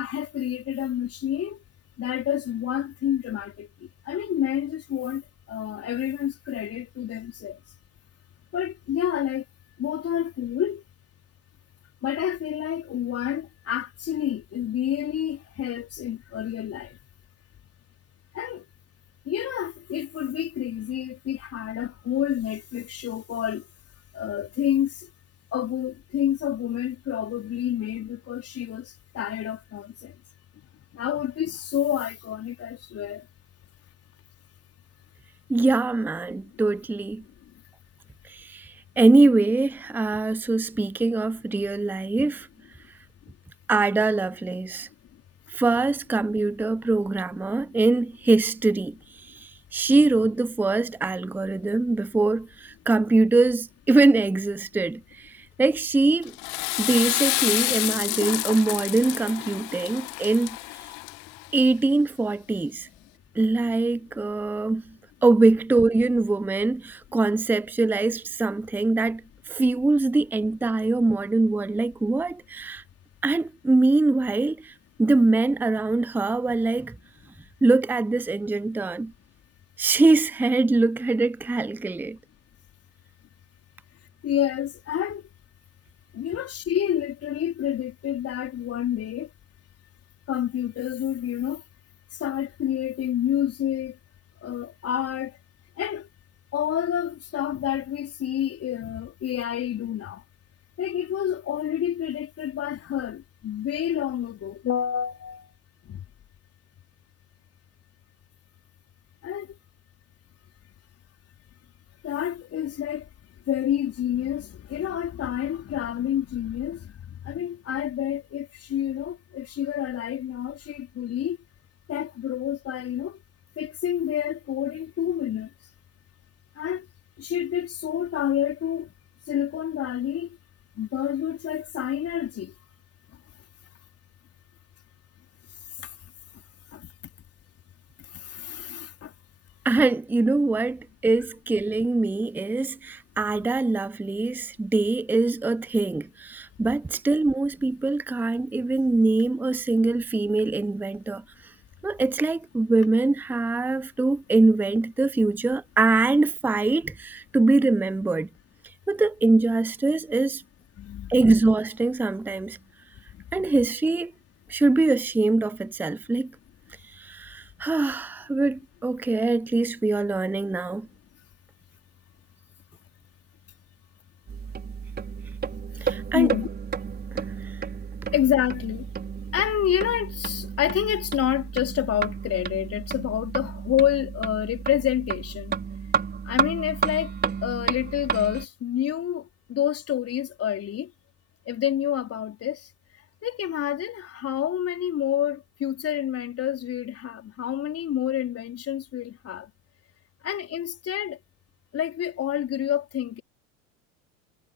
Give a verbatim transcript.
I have created a machine that does one thing dramatically. I mean, men just want uh, everyone's credit to themselves. But yeah, like both are cool. But I feel like one actually really helps in a real life. And you know, it would be crazy if we had a whole Netflix show called uh, "Things a Wo- Things a Woman Probably Made Because She Was Tired of Nonsense." That would be so iconic, I swear. Yeah, man, totally. Anyway, uh, so speaking of real life, Ada Lovelace, first computer programmer in history. She wrote the first algorithm before computers even existed. Like, she basically imagined a modern computing in eighteen forties, like uh, a Victorian woman conceptualized something that fuels the entire modern world. Like, what? And meanwhile, the men around her were like, look at this engine turn. She said, look at it calculate. Yes, and you know, she literally predicted that one day computers would, you know, start creating music, uh, art, and all the stuff that we see uh, A I do now. Like it was already predicted by her way long ago. And that is like very genius. You know, a time traveling genius. I mean, I bet if she, you know, if she were alive now, she'd bully tech bros by, you know, fixing their code in two minutes. And she'd get so tired to Silicon Valley buzzwords like synergy. And you know what is killing me is Ada Lovelace Day is a thing. But still, most people can't even name a single female inventor. No, it's like women have to invent the future and fight to be remembered. But the injustice is exhausting sometimes. And history should be ashamed of itself. Like, but okay, at least we are learning now. And Exactly. And you know, it's I think it's not just about credit, it's about the whole uh, representation. I mean, if like uh, little girls knew those stories early, if they knew about this, like imagine how many more future inventors we'd have, how many more inventions we'll have. And instead, like we all grew up thinking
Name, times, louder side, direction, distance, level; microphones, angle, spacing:
voice 1, 0.0-1.6 2.0-7.6 8.5-9.5 9.8-10.8 12.0-17.0 18.3-18.7 19.3-23.7 24.1-25.1 25.5-30.2 30.6-33.3 36.5-36.6 37.5-37.6 43.3-43.4 44.8-44.9 64.6-64.7 84.2-85.3 86.1-89.3 90.3-91.6 92.1-94.0 94.4-95.4 95.8-96.1 96.5-100.2 100.8-105.5 105.9-106.0 109.2-109.6 112.0-113.1 113.5-121.4 121.9-123.2 123.6-125.5 126.6-126.9 127.2-128.9 129.3-130.4 130.8-132.5 133.1-133.2 135.8-136.4 136.7-136.9 138.0-139.1 160.8-161.2 162.9-163.4 176.1-176.5 178.1-178.9 179.3-185.6 186.2-187.1 187.4-190.9 191.5-199.5 200.2-201.2 201.7-203.2, left 10 dB, 35° left, 4.0 m, -28 dB
voice 2, 35.5-37.2 38.3-42.5 43.7-44.9 45.5-56.3 56.8-60.6 61.5-62.9 63.3-64.9 65.2-69.2 69.5-72.8 73.2-74.7 75.0-77.0 77.6-79.1 79.8-82.2 139.6-151.2 151.8-158.3 158.9-160.4 161.1-162.6 163.3-164.1 164.5-166.3 166.9-170.9 175.8-176.3 177.1-177.6, right 3 dB, 5° right, 0.7 m, -23 dB
Water / Toilet flush, 56.2-61.5, left 32 dB, 55° left, 1.6 m, -28 dB
sound 1, 174.3-188.4, right 6 dB, 25° right, 5.5 m, -31 dB
figure-of-eight pair, 75°, 42 cm